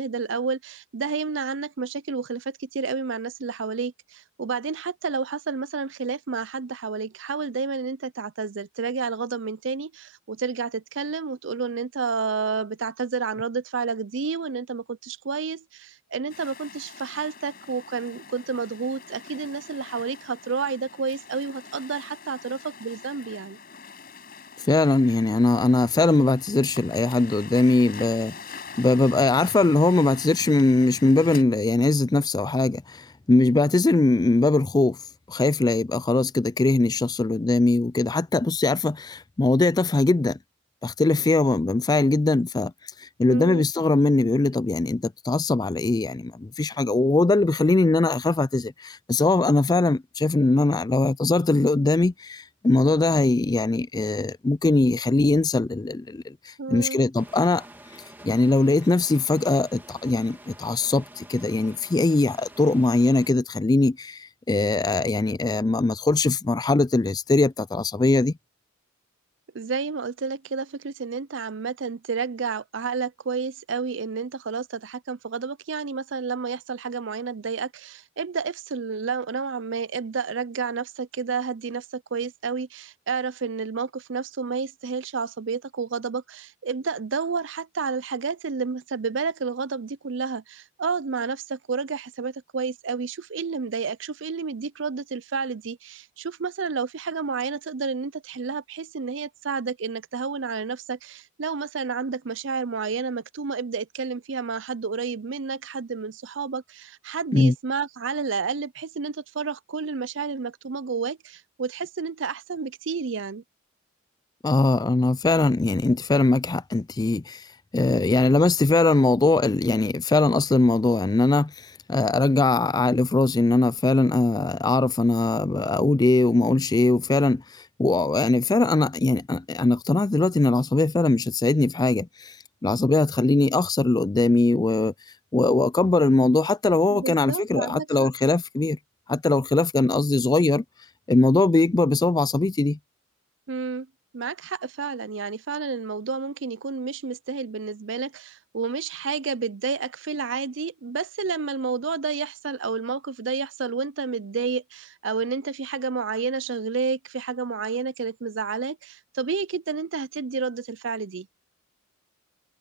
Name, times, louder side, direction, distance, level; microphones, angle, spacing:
voice 1, 0.0-23.6 43.3-43.7 56.6-57.0 69.5-113.4 136.9-138.1 143.5-143.9 144.1-161.3, right 5 dB, 60° right, 0.6 m, -30 dB
sound 1, 16.3-31.4, left 5 dB, 45° left, 5.5 m, -43 dB
voice 2, 24.7-35.0 35.3-40.4 40.8-42.7 43.0-57.6 58.2-68.3 107.3-107.5 114.4-117.5 117.7-132.4 132.6-134.9 135.3-138.8 139.1-140.6 141.1-142.8, left 2 dB, 20° left, 0.3 m, -21 dB
sound 2, 57.1-63.3, right 1 dB, 10° right, 2.4 m, -48 dB
head